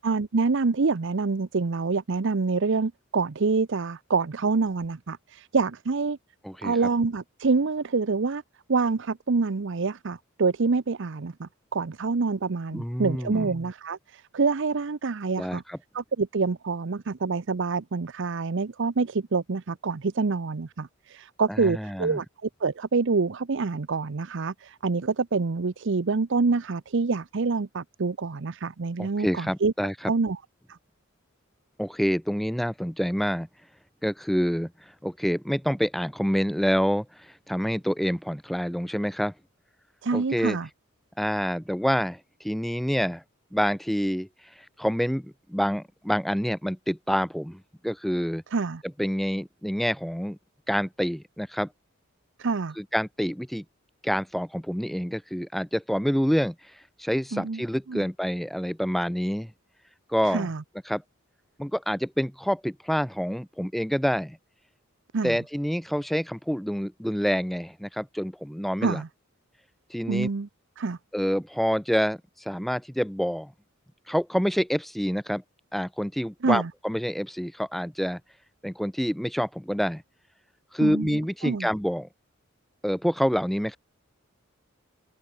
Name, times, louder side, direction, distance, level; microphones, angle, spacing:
voice 1, 0.0-6.2 6.6-8.4 8.7-15.6 15.9-29.7 30.1-30.4 40.0-40.7 48.5-48.8 52.4-52.8 57.3-57.6 57.9-58.1 60.2-60.6 65.1-65.4 68.8-69.1 70.1-70.5 70.8-71.0 76.4-76.7 80.8-81.7, right 4 dB, 60° right, 0.7 m, -26 dB
voice 2, 6.4-6.8 12.7-13.5 15.4-15.8 21.5-22.2 29.0-29.9 31.8-33.5 34.0-39.3 40.1-40.6 41.2-43.2 43.5-48.4 49.0-50.4 50.7-51.7 52.8-53.6 54.0-59.5 60.1-60.5 60.9-61.0 61.6-64.4 65.2-69.0 69.9-70.3 71.1-73.5 74.1-75.4 75.7-78.2 78.6-80.0 80.7-82.1 82.8-83.8, equal, ahead, 0.6 m, -27 dB
head